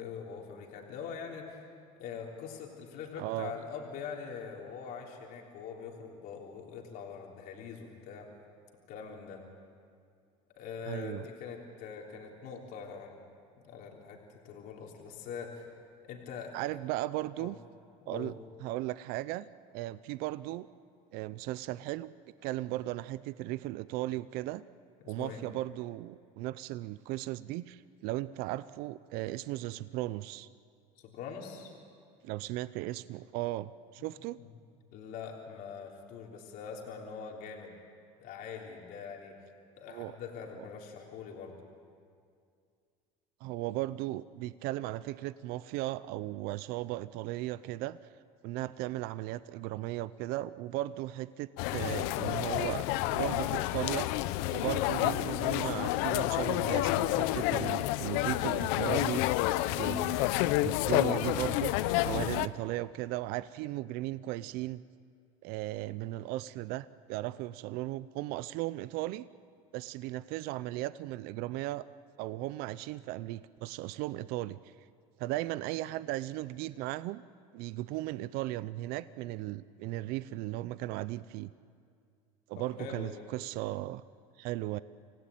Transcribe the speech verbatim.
وهو في امريكا اللي هو يعني آه، قصه الفلاش باك بتاع اه الاب يعني وهو عايش هناك وهو بيخرج بقى ويطلع ورا الدهاليز وبتاع الكلام من ده. آه، دي ايوه. كانت آه، كانت نقطه على حته الرجوع الاصل بس آه، انت عارف بقى برضو، اه هقول قول. هقول لك حاجة. آه، في برضو آه، مسلسل حلو بيتكلم برضو عن حتة الريف الإيطالي وكده، اسمه ومافيا ايه؟ برضو، ونفس القصص دي. لو انت عارفه آه، اسمه ذا سوبرانوس. سوبرانوس. لو سمعت اسمه، اه شفته. لا ما شفتوش بس اسمع ان هو جامد عالي ده يعني. هو حد كان مرشحولي برضه. هو برضو بيتكلم على فكرة مافيا أو عصابة إيطالية كده، وإنها بتعمل عمليات إجرامية وكده. وبرضو حتة آه، إن هو برضو في إيطاليا، برضو دي بتسمى عصابة خاصة حتة الريف الإيطالي والعصابة الشوارع الإيطالية وكده، وعارفين مجرمين كويسين آه، من الأصل ده، بيعرفوا يوصلوا لهم. هم أصلهم إيطالي بس بينفذوا عملياتهم الإجرامية، أو هم عايشين في أمريكا بس أصلهم إيطالي. فدايما أي حد عايزينه جديد معاهم بيجيبوه من إيطاليا، من هناك، من ال... من الريف اللي هم كانوا قاعدين فيه. طب فبرضه كانت حلو. القصة حلوة.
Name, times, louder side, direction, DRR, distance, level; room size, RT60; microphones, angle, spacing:
voice 1, 0.0-1.6 2.0-8.3 8.9-9.4 10.5-13.2 13.6-15.7 16.0-16.6 17.4-17.5 18.0-18.3 25.0-25.4 30.9-31.7 34.0-34.1 34.4-34.5 34.9-37.7 38.2-39.4 39.8-41.6 82.8-83.3, left 6 dB, 65° left, 0 dB, 3.4 m, -43 dB
voice 2, 3.2-3.5 10.9-11.3 16.5-17.6 18.1-18.3 18.6-19.5 19.7-20.7 21.1-22.1 22.4-24.6 25.1-30.5 32.2-34.4 39.9-40.1 43.4-48.0 48.4-52.9 53.1-54.1 54.5-59.2 59.8-64.8 65.4-69.3 69.7-71.8 72.2-74.7 75.2-77.2 77.5-81.5 82.5-84.0 84.4-84.8, right 16 dB, 70° right, 16 dB, 0.6 m, -36 dB
sound 1, 51.6-62.5, left 16 dB, 80° left, 0.7 m, -29 dB
27.0 x 17.0 x 9.1 m, 2.3 s
cardioid pair, 120°, 16 cm